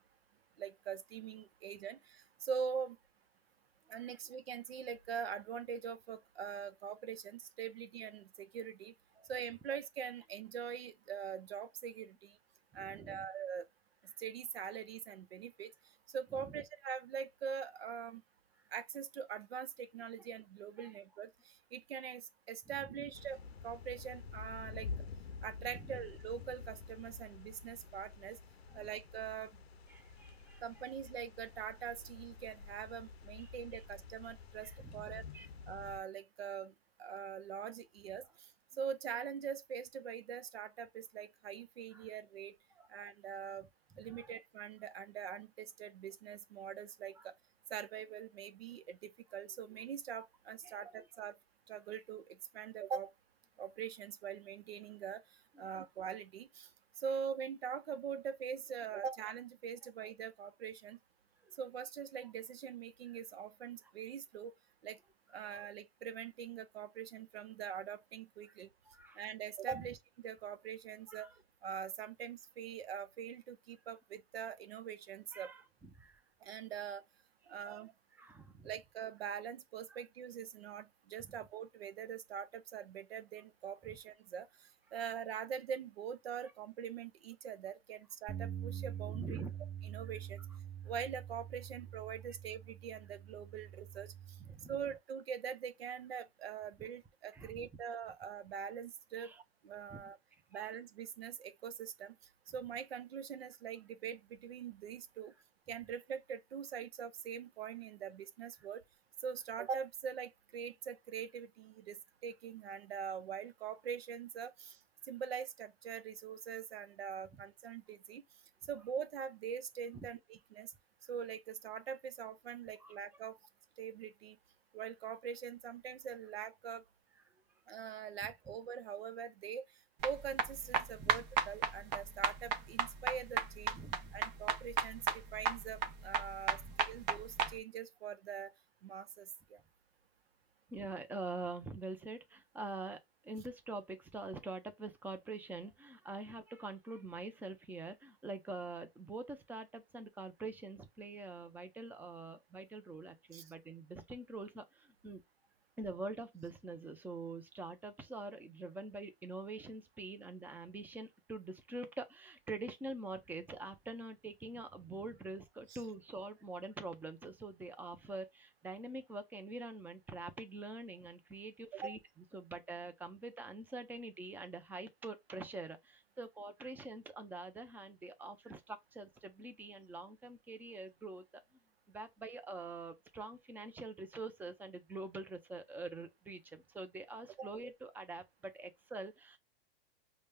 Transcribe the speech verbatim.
like a steaming agent. So and next we can see like uh, advantage of uh, uh, cooperation, stability and security. So employees can enjoy uh, job security and uh, steady salaries and benefits. So cooperation have like uh, um, access to advanced technology and global networks. It can es- establish a cooperation uh, like attract uh, local customers and business partners, uh, like uh, companies like uh, Tata Steel can have a maintained a customer trust for a uh, like uh, uh, large years. So challenges faced by the startup is like high failure rate and uh, limited fund and uh, untested business models, like uh, survival may be difficult. So many start, uh, startups are struggle to expand the op- operations while maintaining a uh, quality. So when talk about the face uh, challenge faced by the corporations, so first is like decision making is often very slow, like uh, like preventing a corporation from the adopting quickly, and establishing the corporations uh, uh, sometimes fa- uh, fail to keep up with the innovations, uh, and uh, uh, like uh, balance perspectives is not just about whether the startups are better than corporations, uh, uh, rather than both are complement each other. Can startup push a boundaries of innovations while the corporation provide the stability and the global research. So together they can uh, uh, build uh, create a, a balanced uh, balanced business ecosystem. So my conclusion is like debate between these two can reflect the two sides of same coin in the business world. So startups uh, like creates a creativity, risk taking, and uh, while corporations uh, symbolize structure, resources, and uh, consultancy. So both have their strength and weakness. So like a startup is often like lack of stability, while corporations sometimes a lack of uh, lack over. However, they co-consist a vertical, and a startup inspire the change, and corporations refines the uh, scale those changes for the masses. Yeah. Yeah, uh, well said. Uh, in this topic, sta- startup with corporation, I have to conclude myself here. Like uh, both the startups and corporations play a vital, uh, vital role actually, but in distinct roles. Uh, mm, in the world of business, so startups are driven by innovation, speed, and the ambition to disrupt traditional markets after not taking a bold risk to solve modern problems. So they offer dynamic work environment, rapid learning, and creative freedom. So, but uh, come with uncertainty and high pr- pressure. So corporations, on the other hand, they offer structure, stability, and long-term career growth backed by uh, strong financial resources and a global reser- uh, re- reach. So they are slower to adapt but excel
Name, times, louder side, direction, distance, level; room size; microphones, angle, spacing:
voice 1, 0.6-3.0 3.9-8.9 9.3-12.4 12.7-13.7 14.2-15.7 16.1-18.2 18.7-24.9 25.4-28.4 28.7-29.5 30.6-35.2 35.7-36.7 37.0-38.5 38.8-42.5 42.9-43.7 44.0-47.3 47.7-51.3 51.7-53.1 53.6-55.2 55.6-56.7 57.0-61.0 61.6-64.5 64.8-65.0 65.3-68.7 69.2-70.0 70.2-71.3 71.6-75.5 76.4-77.0 77.5-77.9 78.6-84.5 84.9-89.4 89.8-90.4 90.9-94.1 94.7-99.3 99.6-100.2 100.5-102.1 102.5-105.3 105.7-108.8 109.2-114.8 115.1-118.2 118.7-120.7 121.1-123.4 123.8-124.4 124.7-126.8 127.7-129.6 130.0-133.8 134.1-138.5 138.8-139.6 153.3-153.4 165.7-165.8 171.7-172.0 187.4-187.5, right 7 dB, 80° right, 0.7 m, -43 dB
voice 2, 12.7-13.3 16.3-16.6 20.8-20.9 25.7-26.0 28.7-28.9 29.9-30.6 33.4-33.8 34.6-35.0 35.3-35.5 41.9-42.1 42.8-42.9 44.1-44.3 47.2-47.3 50.6-51.0 55.6-55.7 61.4-61.5 65.5-65.6 68.9-69.2 69.7-69.8 71.1-71.3 75.3-76.2 77.5-77.8 78.2-78.7 79.9-80.0 81.2-81.3 84.9-85.0 89.1-89.5 94.4-94.8 97.3-97.7 99.2-99.4 99.9-100.1 100.5-100.7 117.3-117.4 119.9-120.1 122.8-123.0 131.0-131.2 133.7-134.2 136.6-136.7 140.7-155.2 155.8-172.0 172.3-181.2 181.9-189.4, right 2 dB, 5° right, 0.6 m, -46 dB
sound 1, 23.1-36.0, left 5 dB, 90° left, 0.6 m, -49 dB
Bass guitar, 88.3-94.5, right 10 dB, 30° right, 1.0 m, -45 dB
sound 2, 130.0-137.5, right 6 dB, 45° right, 0.8 m, -34 dB
5.1 x 2.3 x 3.4 m
hypercardioid pair, 120°, 30 cm